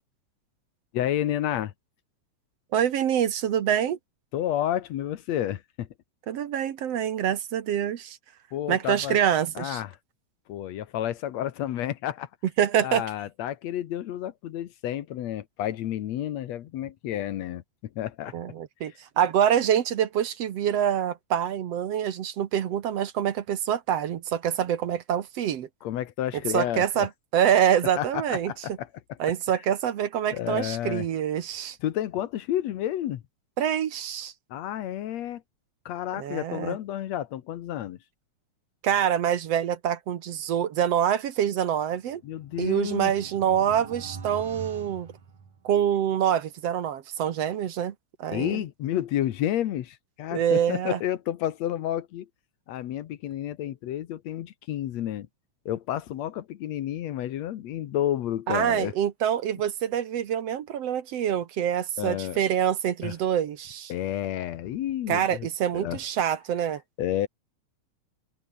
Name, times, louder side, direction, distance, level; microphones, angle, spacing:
voice 1, 0.9-1.7 4.3-5.9 8.5-9.2 9.6-10.0 10.5-12.3 12.8-17.6 18.0-18.3 25.8-27.1 28.0-28.9 30.3-31.1 31.8-33.2 34.5-35.4 35.9-38.0 42.2-43.1 48.3-52.3 52.7-55.3 55.7-58.9 62.0-62.4 63.0-63.1 63.9-65.5 65.7-66.0 67.0-67.3, left 12 dB, 70° left, 2.2 m, -30 dB
voice 2, 2.7-4.0 6.3-8.2 8.7-9.8 12.6-13.0 18.3-25.7 26.5-28.5 29.2-31.8 33.6-34.3 36.2-36.8 38.8-42.2 42.6-45.1 45.6-47.9 48.2-48.6 50.3-51.0 58.5-63.9 65.1-66.8, right 9 dB, 60° right, 2.2 m, -26 dB
sound 1, 42.1-45.9, right 5 dB, 80° right, 5.4 m, -43 dB
omnidirectional pair, 3.3 m